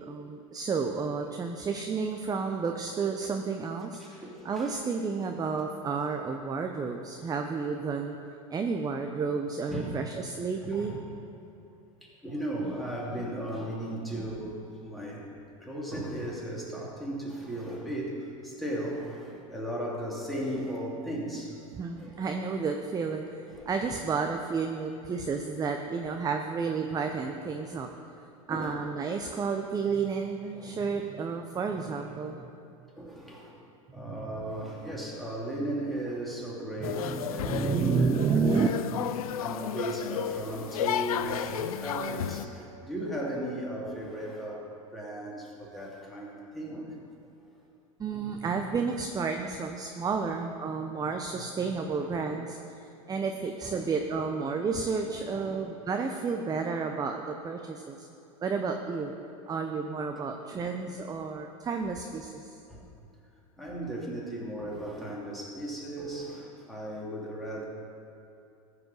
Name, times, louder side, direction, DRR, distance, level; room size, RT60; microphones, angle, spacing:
voice 1, 0.0-4.2 4.4-8.2 8.5-11.0 21.7-27.9 28.5-32.4 34.0-34.1 36.8-38.7 48.0-58.1 58.4-59.1 59.5-62.6, right 5 dB, 20° right, 4 dB, 0.7 m, -31 dB
voice 2, 4.0-4.7 9.7-10.1 10.6-11.0 12.0-15.3 15.6-21.6 22.0-22.3 23.5-23.7 27.7-27.8 28.5-28.8 30.5-30.9 31.8-32.2 33.0-33.6 33.9-38.1 38.3-38.7 39.2-47.0 47.4-47.5 51.7-52.1 53.6-53.8 55.3-55.6 60.1-60.2 60.5-60.7 62.7-62.9 63.6-67.7, right 1 dB, ahead, -5 dB, 2.6 m, -36 dB
sound 1, 36.8-42.4, left 10 dB, 85° left, 0.5 m, -33 dB
14.5 x 4.9 x 6.4 m, 2.6 s
hypercardioid pair, 105°, 18 cm